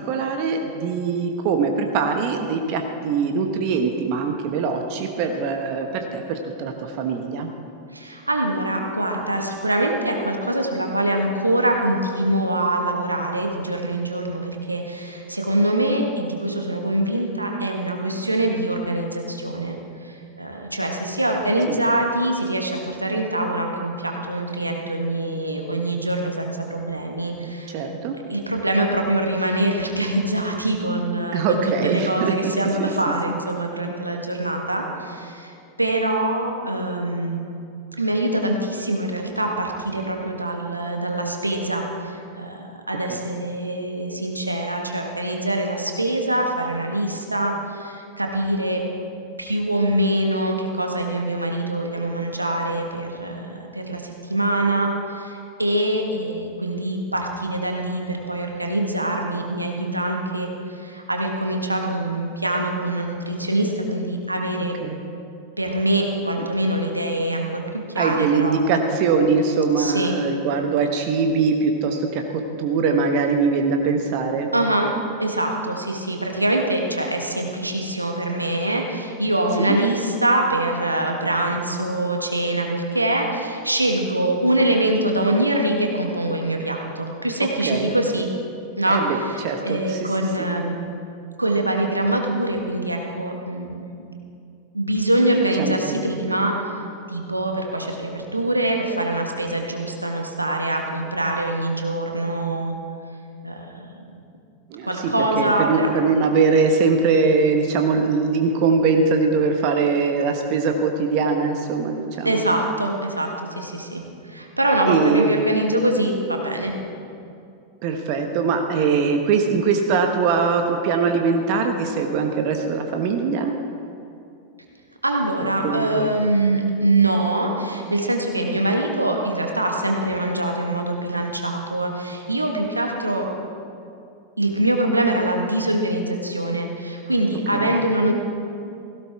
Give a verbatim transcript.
Particolare di come prepari dei piatti nutrienti, ma anche veloci per per te e per tutta la tua famiglia. Allora, guarda, sicuramente è qualcosa sulla quale ancora continuo a lavorare giorno per giorno, perché secondo me, e di questo sono convinta, è una questione di organizzazione. Ehm, cioè se si è Sì, organizzati si riesce a portare in tavola anche un piatto nutriente ogni ogni giorno senza problemi. certo. Ehm, il problema è proprio rimanere organizzati con con tutte Okay. le cose che si hanno Sì, da sì, fare, sì. insomma, durante la giornata. Però, uhm, mi aiuta tantissimo in realtà a partire proprio dal dalla spesa, uhm, ad Okay. essere sincera, cioè organizzare la spesa, fare una lista, capire più o meno che cosa io e mio marito vogliamo mangiare per per la settimana e, ehm, quindi partire da lì per poi organizzarmi. Mi aiuta anche aver cominciato con un piano con una nutrizionista, quindi avere Okay. per me quantomeno le idee ancora più Hai chiare, delle però indicazioni sì. insomma riguardo ai cibi piuttosto che a cotture, magari mi vien da pensare. Ah-ah, esatto, sì, sì, praticamente cioè è semplicissimo per me. Io ho una Sì? lista per eh, pranzo, cena, quel che è, scelgo un elemento da unire e compongo il mio piatto. Più semplice di Okay. così, Eh no, beh, certo. ehm, Sì, sì, con sì. ehm, con le varie grammature, quindi ecco, mhmm, bisogna Diciamo che organizzarsi prima, dico, per cuocere le verdure, per fare una spesa giusta, non stare a comprare ogni giorno, ehm Ehm, sì, perché per qualcosa. no per non avere sempre, diciamo, l l'incombenza di dover fare la spesa quotidiana, insomma, diciamo. Esatto, esatto, sì, sì, sì. Però una volta che abbiamo Ehm organizzato così, va bene. Perfetto, ma, ehm, ques in questa tua tuo piano alimentare ti segue anche il resto della famiglia? O Allora, comunque uhm, no, nel senso che mio marito in realtà ha sempre mangiato in modo bilanciato. Io più che altro il mio problema era la disorganizzazione, quindi okay, avendo non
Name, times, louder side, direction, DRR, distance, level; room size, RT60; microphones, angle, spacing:
voice 1, 0.1-7.5 21.6-21.8 27.7-28.1 31.3-32.5 32.8-32.9 43.1-43.2 64.8-65.0 67.9-74.5 79.6-79.7 87.4-87.9 88.9-90.1 95.6-96.0 104.7-112.4 114.9-115.3 117.8-123.5 125.4-126.1 137.5-137.7, right 5 dB, 45° right, 5 dB, 1.1 m, -22 dB
voice 2, 7.9-19.7 20.0-27.7 28.3-31.6 31.8-35.5 35.8-37.4 38.0-48.8 49.4-53.5 53.7-60.5 60.8-64.7 65.6-68.6 69.8-70.2 74.5-74.9 75.2-88.3 88.8-90.8 91.4-93.7 94.7-96.7 97.1-102.7 103.4-103.7 104.8-105.9 112.2-116.7 125.0-133.3 134.4-138.2, right 1 dB, 85° right, 2 dB, 1.5 m, -24 dB
17.5 x 16.0 x 3.5 m, 2.5 s
figure-of-eight pair, 90°, 0 cm